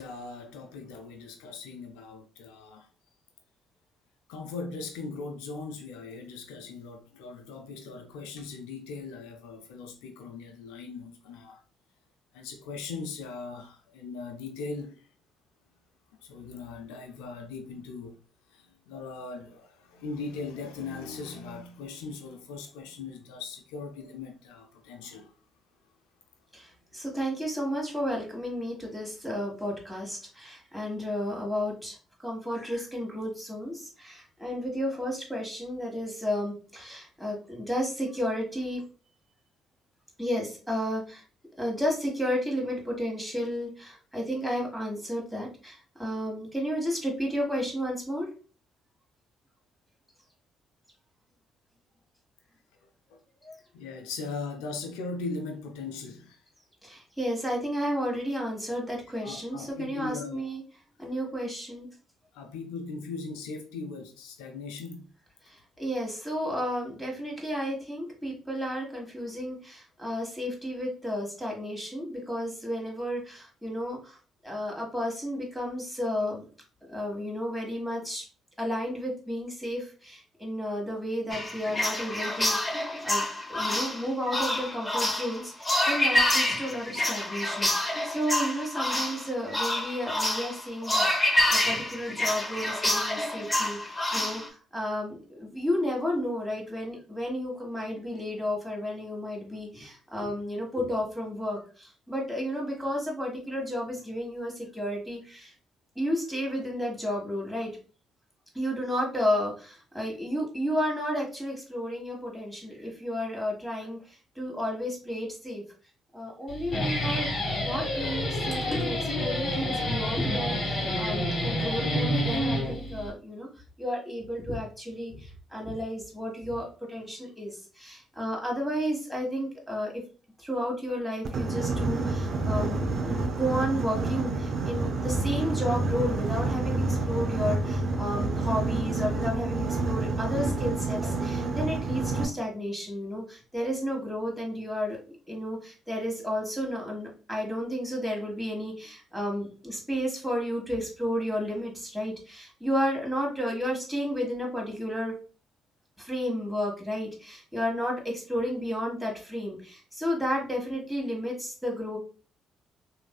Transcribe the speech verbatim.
Uh, topic that we're discussing about uh, comfort, risk, and growth zones. We are here discussing a lot, lot of topics, a lot of questions in detail. I have a fellow speaker on the other line who's gonna answer questions uh, in uh, detail. So we're gonna dive uh, deep into a lot of in detail depth analysis about questions. So the first question is: Does security limit uh, potential? So, thank you so much for welcoming me to this uh, podcast and uh, about comfort, risk, and growth zones. And with your first question, that is, um, uh, does security, yes, uh, uh, does security limit potential? I think I have answered that. Um, can you just repeat your question once more? Yeah, it's uh, does security limit potential? Yes, I think I have already answered that Are, question. are So, can you people ask uh, me a new question? are people confusing safety with stagnation? Yes, so uh, definitely I think people are confusing uh, safety with uh, stagnation because whenever you know uh, a person becomes uh, uh, you know very much aligned with being safe in uh, the way that they are not able to uh, you know move out of their comfort zones, then that leads to a lot of stagnation. So you know sometimes uh, when we are, when we are saying that a particular job role is giving us safety, you know um, you never know, right, when when you c- might be laid off or when you might be um, you know put off from work. But uh, you know because a particular job is giving you a security, you stay within that job role, right? You do not uh, uh, you you are not actually exploring your potential if you are uh, trying to always play it safe. Uh, only when you are not playing it safe and you're exploring things beyond your um, control, only then I think uh, you know you are able to actually analyze what your potential is. Uh, otherwise I think uh, if throughout your life you just do um, go on working in the same job role without having explored your um, hobbies or without having explored other skill sets, then it leads to stagnation. You know, there is no growth, and you are, you know, there is also no. no- I don't think so. There will be any um, space for you to explore your limits. Right? You are not. Uh, you are staying within a particular framework, right? You are not exploring beyond that frame, so that definitely limits the growth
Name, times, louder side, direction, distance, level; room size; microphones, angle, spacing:
voice 1, 0.0-2.9 4.3-11.6 12.3-15.0 16.2-18.2 18.5-25.3 53.7-56.4 59.2-60.5 62.3-65.1, left 4 dB, 85° left, 0.3 m, -39 dB
voice 2, 26.5-31.9 32.2-38.8 40.2-41.2 41.6-48.3 53.4-53.6 56.8-60.6 61.0-61.9 65.5-74.2 74.4-76.5 76.9-78.2 78.6-82.6 83.0-105.5 105.9-107.7 108.5-115.6 116.1-117.3 117.6-123.5 123.8-129.9 130.4-145.0 145.3-155.1 156.0-162.0, equal, 5° right, 1.4 m, -32 dB
sound 1, 81.3-94.5, left 1 dB, 15° left, 0.9 m, -27 dB
Guitar, 116.5-123.1, left 1 dB, 45° left, 1.2 m, -29 dB
Boat Water vehicle, 131.2-142.2, right 3 dB, 55° right, 0.6 m, -28 dB
3.1 x 2.6 x 2.2 m
hypercardioid pair, 55°, 0 cm